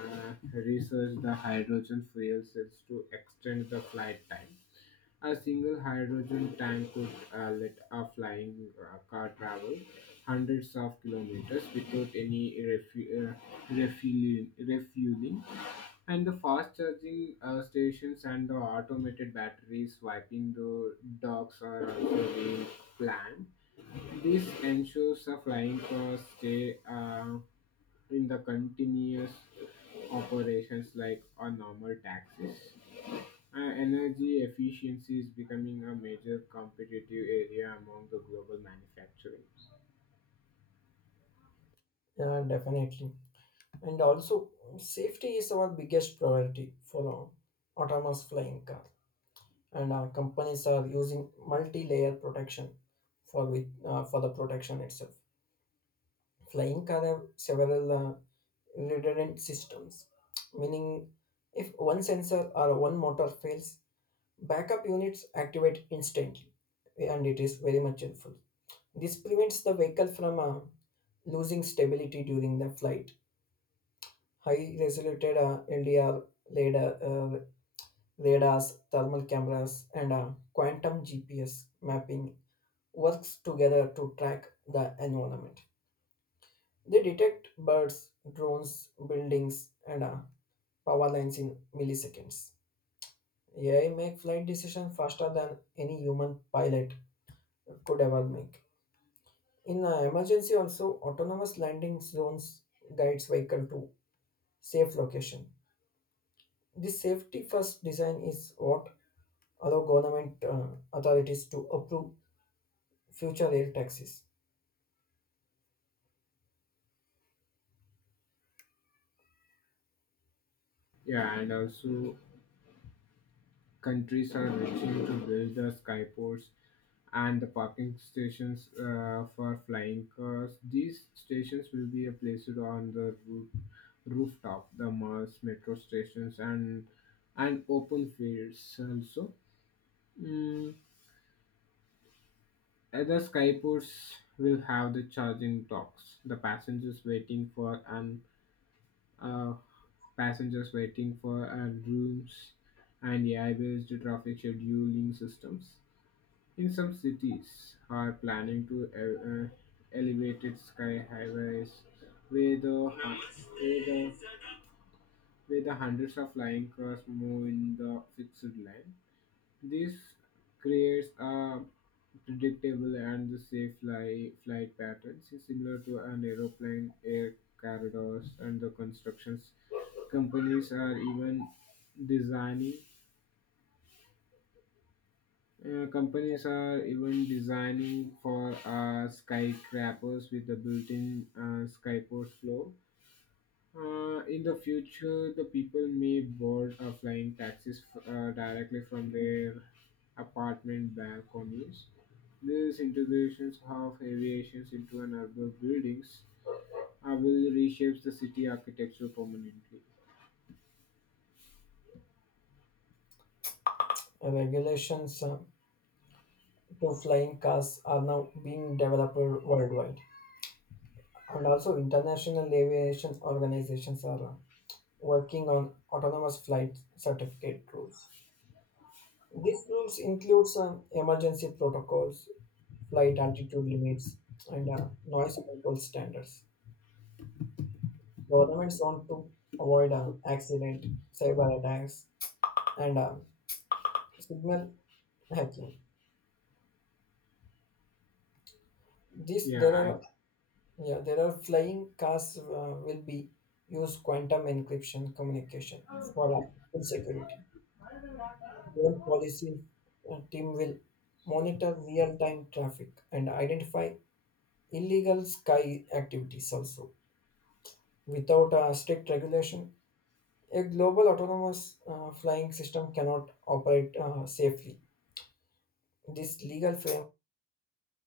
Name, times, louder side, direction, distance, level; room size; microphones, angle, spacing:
voice 1, 0.0-23.5 23.8-27.4 28.1-39.7 121.0-122.4 123.8-126.5 127.1-136.8 137.4-139.3 140.2-140.8 142.9-148.2 149.2-149.8 150.2-155.8 156.6-159.6 159.9-164.6 165.5-168.9 169.6-170.1 170.6-171.7 172.3-177.3 177.6-183.0 183.9-184.1 185.6-192.7 193.0-193.2 193.7-199.9 200.2-201.9 202.4-209.6 210.1-210.3 211.4-211.5 211.9-212.0 224.5-224.6 228.1-228.3 228.8-229.1 232.7-232.8 234.6-234.9 237.2-237.9 238.2-238.3 239.5-239.6 240.8-241.0 249.4-249.9 255.9-256.2 256.9-257.4 257.8-259.2 261.2-261.3, left 9 dB, 50° left, 0.6 m, -35 dB
voice 2, 42.2-43.1 43.8-47.3 47.8-48.8 49.7-52.7 53.3-55.1 56.5-58.2 58.7-60.0 60.4-61.1 61.5-63.7 64.4-66.4 67.0-68.3 68.9-70.7 71.3-73.1 74.0-74.1 74.4-77.4 77.8-77.9 78.2-82.3 82.9-84.4 84.7-85.5 86.9-88.0 88.2-90.3 90.9-92.4 93.0-93.1 93.5-97.0 97.7-98.5 99.7-102.5 102.8-103.9 104.7-105.5 106.8-108.9 109.6-112.1 113.2-114.2 213.4-215.4 216.8-220.5 221.1-224.4 225.0-226.7 227.0-228.1 229.3-232.2 232.9-234.1 234.5-236.3 238.3-239.3 239.6-240.9 241.2-241.9 242.2-244.7 245.3-245.7 249.1-250.0 250.8-253.3 253.7-255.8 256.2-256.4 256.7-257.3 258.7-259.6 260.0-260.8 261.3-262.9 263.1-263.9 264.7-266.9 267.6-267.7 268.1-269.7 270.5-274.7 275.2-275.3 276.1-277.0, left 4 dB, 25° left, 0.9 m, -31 dB
4.4 x 2.4 x 4.4 m
cardioid pair, 90°, 34 cm